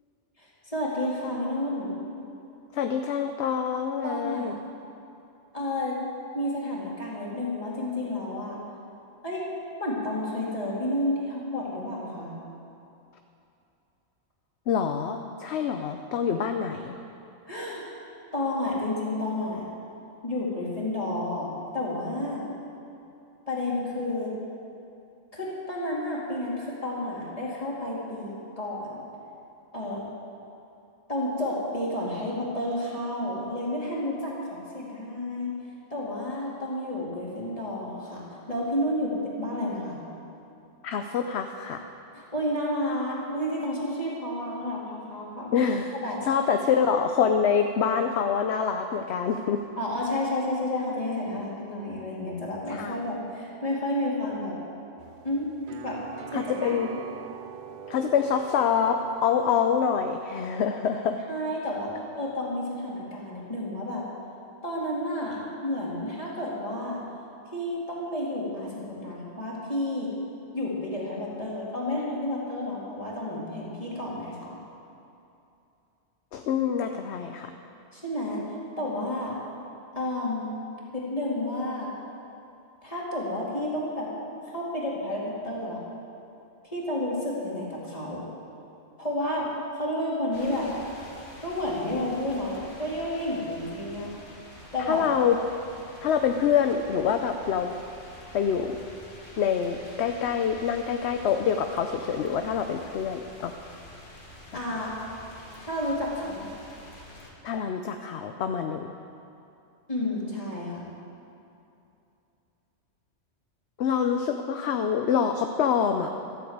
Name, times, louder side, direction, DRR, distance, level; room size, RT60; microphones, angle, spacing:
voice 1, 0.4-1.9 4.0-4.6 5.5-6.0 6.3-8.6 9.2-9.5 9.8-12.3 17.5-17.8 18.3-19.7 20.2-21.5 21.7-22.4 23.5-24.3 25.3-29.0 29.7-30.0 31.1-35.5 35.9-40.0 42.1-45.5 45.9-46.2 49.8-54.6 55.2-55.5 55.8-56.0 56.3-57.0 61.3-64.1 64.6-67.0 67.5-70.1 70.5-74.6 77.9-78.4 78.8-79.4 79.9-80.5 80.9-81.9 82.8-84.1 84.5-85.8 86.7-88.2 89.0-89.5 89.8-90.7 91.4-94.1 94.7-95.0 104.5-104.9 105.6-106.5 109.9-110.8, left 1 dB, 30° left, -5 dB, 2.9 m, -31 dB
voice 2, 2.7-4.5 14.7-17.0 40.8-41.8 45.5-49.6 52.7-53.0 56.3-56.9 57.9-61.2 76.3-77.5 94.9-95.4 96.0-97.7 98.3-98.8 99.4-103.5 107.4-108.9 113.8-116.1, left 7 dB, 65° left, 6 dB, 0.9 m, -26 dB
sound 1, 55.0-60.3, right 8 dB, 55° right, 0.6 m, -43 dB
sound 2, 90.3-107.3, left 1 dB, 45° left, 1.9 m, -47 dB
13.0 x 8.7 x 8.0 m, 2.7 s
omnidirectional pair, 1.2 m